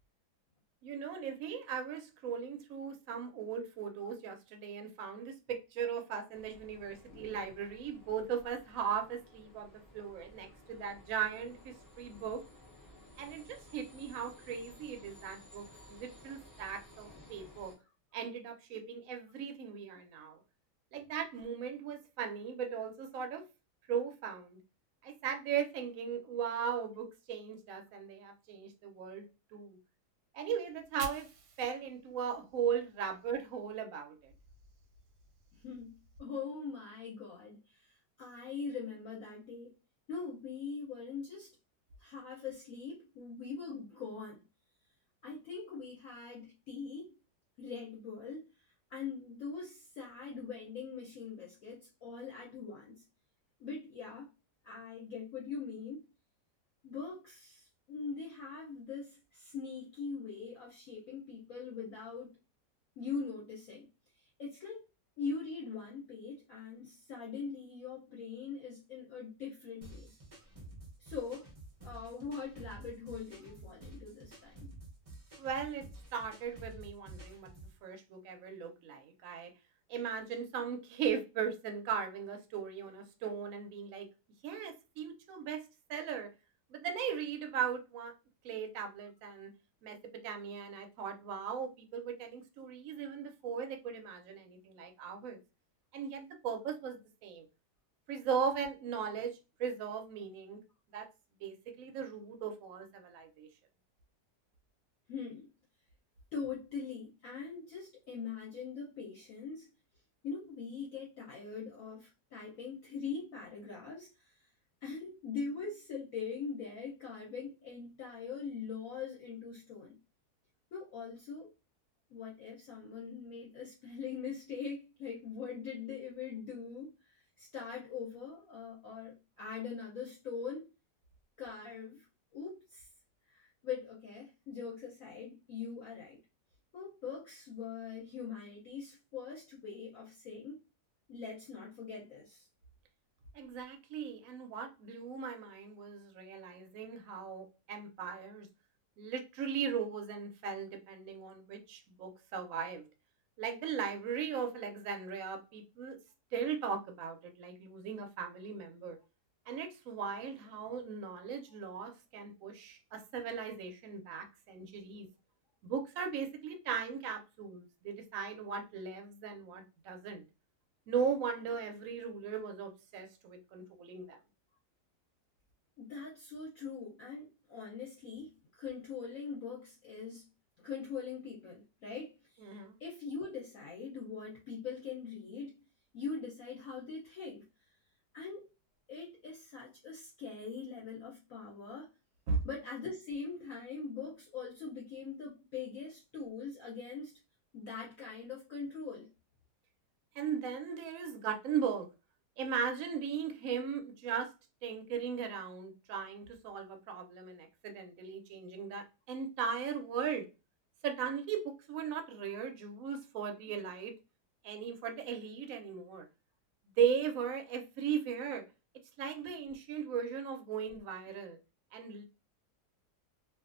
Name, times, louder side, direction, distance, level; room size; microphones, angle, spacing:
voice 1, 0.8-12.4 13.2-17.7 18.1-20.4 20.9-23.4 23.9-24.6 25.0-29.3 29.5-29.8 30.3-31.3 31.6-34.3 75.4-75.9 76.1-79.5 79.9-84.1 84.4-86.3 86.7-88.1 88.4-89.5 89.8-90.0 90.2-95.4 95.9-97.5 98.1-100.6 100.9-101.1 101.4-103.5 143.3-148.5 149.0-152.9 153.4-156.0 156.3-159.0 159.5-165.1 165.6-170.2 170.9-174.2 182.4-182.8 192.3-192.4 200.2-201.9 202.4-204.3 204.6-210.3 210.8-213.9 214.4-216.1 216.7-218.4 219.0-221.4 221.7-222.1, right 7 dB, 70° right, 0.8 m, -38 dB
sound 1, 6.3-17.8, left 1 dB, 25° left, 0.4 m, -57 dB
Fire, 30.6-33.8 34.1-36.2, right 3 dB, 90° right, 1.2 m, -52 dB
voice 2, 35.6-39.7 40.1-41.5 42.0-44.4 45.2-47.2 47.6-48.5 48.9-53.0 53.6-54.3 54.6-56.1 56.8-62.3 63.0-63.9 64.4-64.8 65.2-70.2 71.0-71.5 71.8-74.7 105.1-105.5 106.3-109.7 110.2-114.3 114.8-120.0 120.7-121.5 122.1-130.7 131.4-132.1 132.3-132.9 133.3-136.2 136.7-140.6 141.1-142.5 175.8-180.2 180.6-185.5 185.9-187.4 188.1-188.5 188.9-191.9 192.4-197.1 197.5-199.1, left 5 dB, 65° left, 1.0 m, -42 dB
sound 2, 69.8-77.8, right 2 dB, 45° right, 0.4 m, -51 dB
2.5 x 2.3 x 2.4 m
omnidirectional pair, 1.8 m